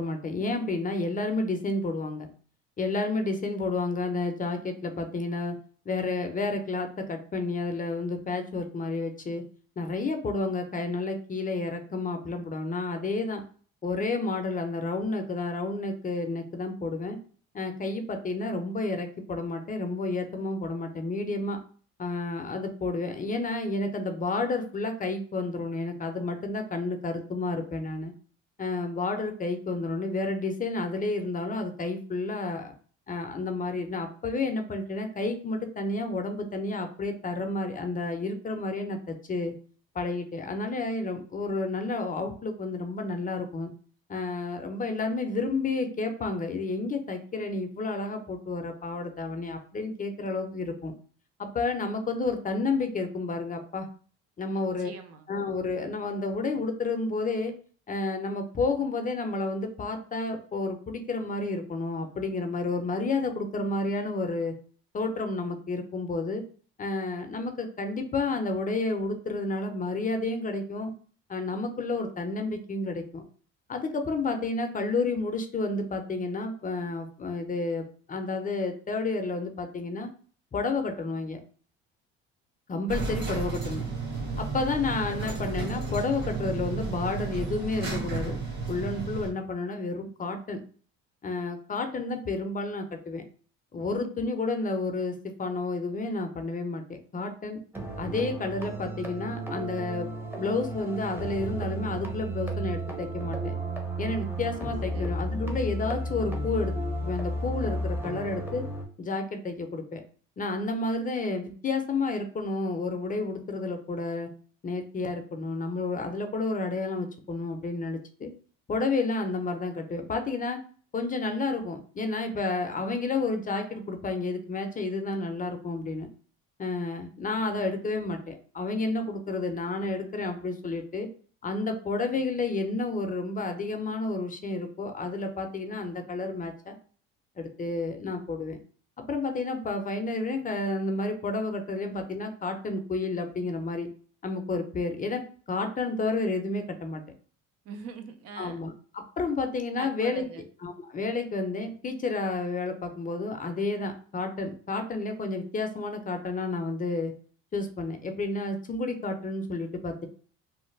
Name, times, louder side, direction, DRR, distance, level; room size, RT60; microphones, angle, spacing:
voice 1, 0.0-2.3 2.8-5.6 5.9-9.4 9.8-13.4 13.8-17.2 17.5-21.6 22.0-28.1 28.6-32.7 33.1-39.5 39.9-43.7 44.1-50.9 51.5-53.9 54.4-54.9 55.3-57.5 57.9-64.5 64.9-66.4 66.8-70.9 71.3-73.2 73.7-80.1 80.5-81.4 82.7-83.9 84.4-88.4 88.7-90.6 91.2-93.2 93.7-97.6 98.0-100.1 100.4-103.5 104.0-106.7 107.0-108.6 109.0-110.0 110.4-114.3 114.6-118.3 118.7-120.6 120.9-126.1 126.6-131.1 131.4-136.7 137.4-138.6 139.1-143.9 144.2-145.2 145.5-147.0 148.4-150.2 150.6-157.1 157.5-160.1, left 3 dB, 25° left, 6 dB, 0.6 m, -31 dB
voice 2, 54.5-55.3 104.9-105.3 147.6-148.6 149.8-150.5, right 6 dB, 55° right, 8 dB, 0.6 m, -43 dB
sound 1, 82.9-89.3, right 4 dB, 35° right, 1.4 m, -33 dB
sound 2, 97.7-108.8, right 1 dB, 5° right, 0.8 m, -33 dB
3.2 x 2.1 x 3.2 m, 0.43 s
supercardioid pair, 95°, 30 cm